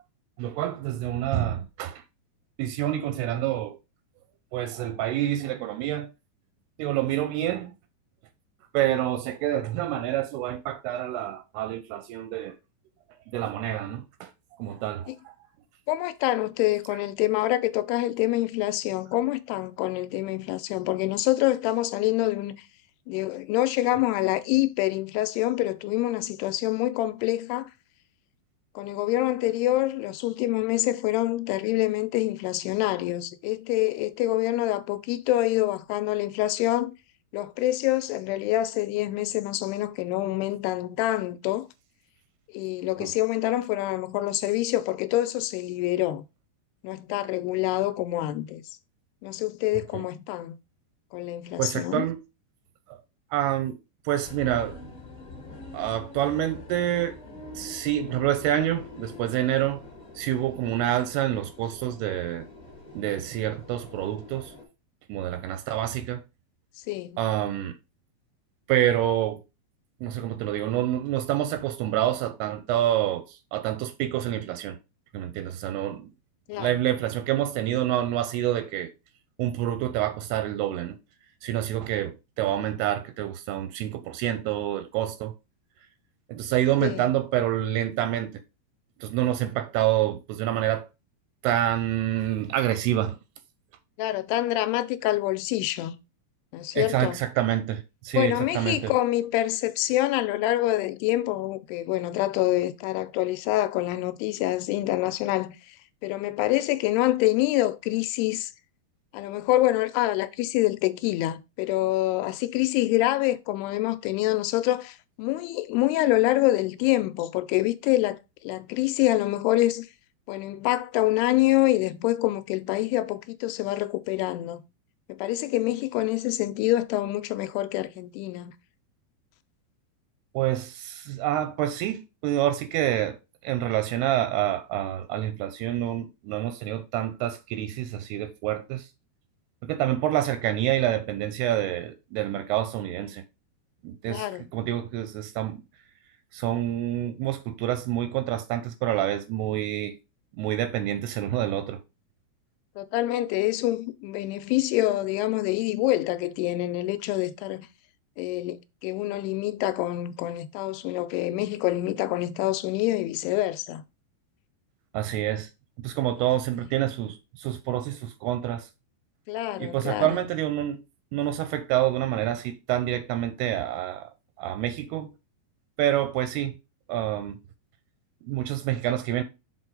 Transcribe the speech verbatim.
lo cual desde una visión y considerando pues el país y la economía, digo, lo miro bien, pero sé que de alguna manera eso va a impactar a la, a la inflación de, de la moneda, ¿no? Como tal. ¿Cómo están ustedes con el tema, ahora que tocas el tema inflación? ¿Cómo están con el tema inflación? Porque nosotros estamos saliendo de un... De, no llegamos a la hiperinflación, pero tuvimos una situación muy compleja. Con el gobierno anterior, los últimos meses fueron terriblemente inflacionarios. Este, este gobierno de a poquito ha ido bajando la inflación. Los precios, en realidad hace diez meses más o menos que no aumentan tanto. Y lo que sí aumentaron fueron a lo mejor los servicios, porque todo eso se liberó. No está regulado como antes. No sé ustedes cómo están con la inflación. Pues, actual, um, pues mira, actualmente sí, por ejemplo este año, después de enero, sí hubo como una alza en los costos de, de ciertos productos, como de la canasta básica. Sí. Um, pero... no sé cómo te lo digo, no, no estamos acostumbrados a tantos, a tantos picos en la inflación, ¿me entiendes? O sea, no, yeah. la, la inflación que hemos tenido no, no ha sido de que un producto te va a costar el doble, ¿no? Sino ha sido que te va a aumentar, que te gusta un cinco por ciento el costo. Entonces ha ido aumentando, sí. pero lentamente. Entonces no nos ha impactado pues, de una manera tan agresiva. Claro, tan dramática al bolsillo. ¿No es cierto? Exactamente. Sí, bueno, exactamente. México, mi percepción a lo largo del tiempo, que bueno, trato de estar actualizada con las noticias internacionales, pero me parece que no han tenido crisis, a lo mejor, bueno, ah, la crisis del tequila, pero así crisis graves como hemos tenido nosotros, muy, muy a lo largo del tiempo, porque viste, la, la crisis a lo mejor es, bueno, impacta un año y después como que el país de a poquito se va recuperando. Me parece que México en ese sentido ha estado mucho mejor que Argentina. Pues, ah, pues sí, pues ahora sí que en relación a, a, a, a la inflación no, no hemos tenido tantas crisis así de fuertes. Creo que también por la cercanía y la dependencia de, del mercado estadounidense. Es, claro. Como te digo, es, están, son unas culturas muy contrastantes, pero a la vez muy, muy dependientes el uno del otro. Totalmente, es un beneficio, digamos, de ida y vuelta que tienen el hecho de estar, eh, que uno limita con, con Estados Unidos, que México limita con Estados Unidos y viceversa. Así es, pues como todo siempre tiene sus, sus pros y sus contras. Claro, y pues claro. actualmente digo, no, no nos ha afectado de una manera así tan directamente a, a México, pero pues sí, um, muchos mexicanos que viven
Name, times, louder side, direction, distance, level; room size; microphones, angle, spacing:
voice 1, 0.4-2.0 2.6-3.8 4.5-6.1 6.8-7.7 8.7-12.5 13.3-14.3 14.6-15.3 43.0-43.1 49.9-50.0 51.6-52.2 52.9-53.0 53.3-53.8 54.1-54.8 55.7-57.2 57.6-59.8 60.2-62.5 62.9-64.5 65.1-66.2 67.2-67.8 68.7-69.4 70.0-74.8 75.1-76.1 76.6-78.9 79.4-81.0 81.4-85.3 86.3-88.4 89.0-90.9 91.4-93.2 96.8-98.9 130.3-133.2 133.4-138.8 139.6-143.2 143.8-144.3 144.5-145.6 146.3-150.0 150.4-151.8 164.9-165.5 165.8-168.7 169.6-170.8 171.1-174.1 174.4-175.1 175.8-176.5 176.9-177.4 178.2-179.2, right 13 dB, 85° right, 2.6 m, -27 dB
voice 2, 15.9-22.6 23.1-27.7 28.8-36.9 37.3-41.7 42.5-46.3 46.8-48.6 49.2-50.6 51.1-52.0 66.9-67.2 76.5-76.7 86.8-87.0 94.0-96.0 96.5-97.2 98.1-105.6 106.0-108.5 109.1-119.9 120.3-124.6 125.1-128.5 144.1-144.5 152.8-157.7 158.2-163.8 166.6-166.7 169.3-170.3, left 16 dB, 85° left, 2.6 m, -26 dB
sound 1, 54.2-64.6, left 2 dB, 35° left, 1.3 m, -44 dB
6.2 x 4.6 x 3.8 m
omnidirectional pair, 4.7 m